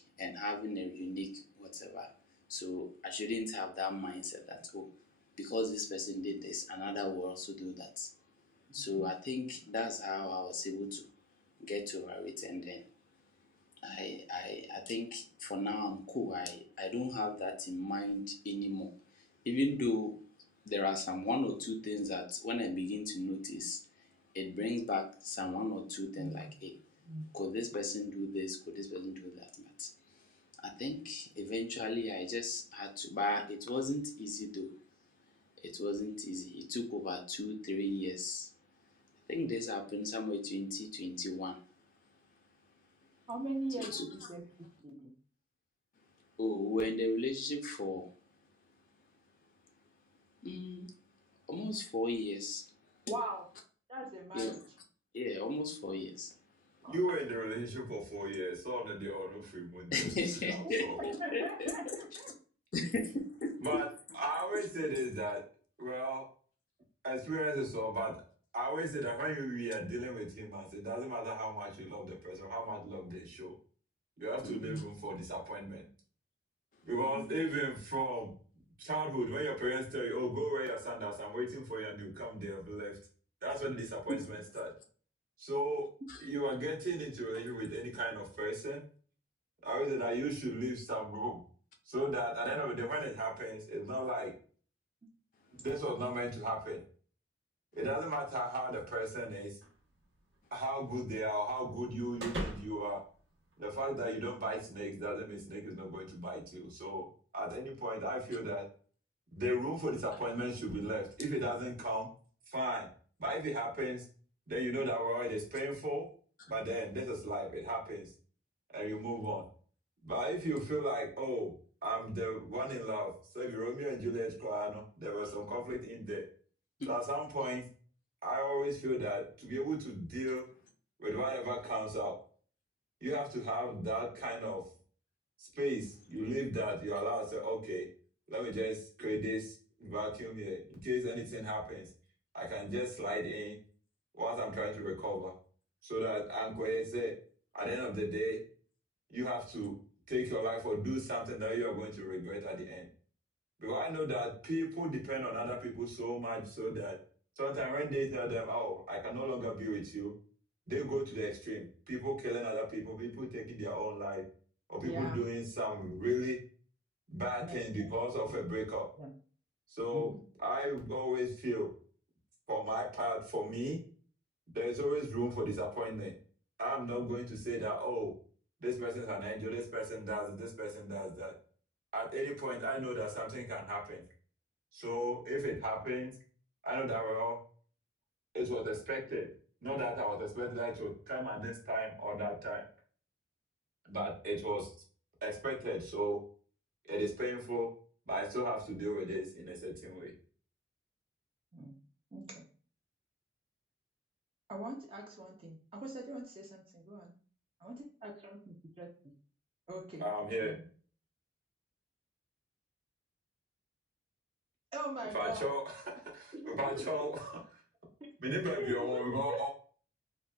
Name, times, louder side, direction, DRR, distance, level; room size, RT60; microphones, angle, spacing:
voice 1, 0.0-2.1 2.5-4.9 5.4-8.1 8.7-11.0 11.6-12.8 13.8-18.9 19.5-20.2 20.7-23.8 24.3-26.7 27.3-29.9 30.6-34.7 35.6-38.5 39.3-41.6 43.9-44.1 46.4-48.1 50.4-50.9 51.5-52.6 54.3-54.6 55.1-56.3 59.9-61.7 62.7-63.8 74.4-74.6 84.1-84.4 86.1-86.2 126.8-126.9, left 2 dB, 50° left, 4 dB, 0.5 m, -37 dB
voice 2, 8.8-9.1 26.2-26.5 27.1-27.3 43.3-44.4 44.8-45.1 53.1-53.4 53.9-54.6 56.8-57.0 60.6-60.7 61.2-62.3 74.6-74.8 76.9-77.4 95.9-96.0 164.8-165.2 167.4-167.9 168.3-168.4 169.0-169.1 169.9-170.2 201.5-201.7 202.1-202.4 204.5-207.1 207.6-207.7 208.0-208.1 208.5-208.9 209.7-210.1 210.4-210.6 214.7-215.5 216.3-216.9 218.5-219.5, right 1 dB, 30° right, 1 dB, 0.5 m, -42 dB
voice 3, 56.9-60.1 60.4-61.0 63.6-63.9 64.1-65.4 65.8-66.2 67.0-68.1 68.5-73.5 74.2-75.8 76.8-78.3 78.8-83.0 83.4-84.7 85.4-85.8 86.2-88.8 89.6-91.4 91.9-94.3 95.6-96.8 97.8-99.5 100.5-103.0 103.6-107.1 107.3-108.7 109.4-112.1 112.5-112.9 113.2-114.0 114.5-116.1 116.5-118.1 118.7-119.4 120.0-121.5 121.8-126.2 126.9-127.6 128.2-130.4 131.0-132.1 133.0-134.6 135.4-137.9 138.3-139.5 139.8-141.9 142.3-143.6 144.2-145.3 145.8-147.1 147.5-148.4 149.1-149.7 150.1-152.9 153.6-157.0 157.4-160.1 160.7-164.2 164.7-166.4 167.1-168.9 169.7-170.1 170.4-171.7 172.5-173.8 174.5-176.1 176.6-178.1 178.6-181.3 181.9-184.0 184.7-186.1 186.6-187.4 188.3-189.3 189.6-192.6 193.8-194.7 195.2-196.2 196.8-197.7 198.1-200.1 210.0-210.5 215.1-215.6 216.1-217.4 218.2-219.5, right 1 dB, 50° right, -1 dB, 0.9 m, -36 dB
sound 1, 99.6-104.0, right 1 dB, 80° right, 0.9 m, -46 dB
3.9 x 2.2 x 2.2 m, 0.41 s
head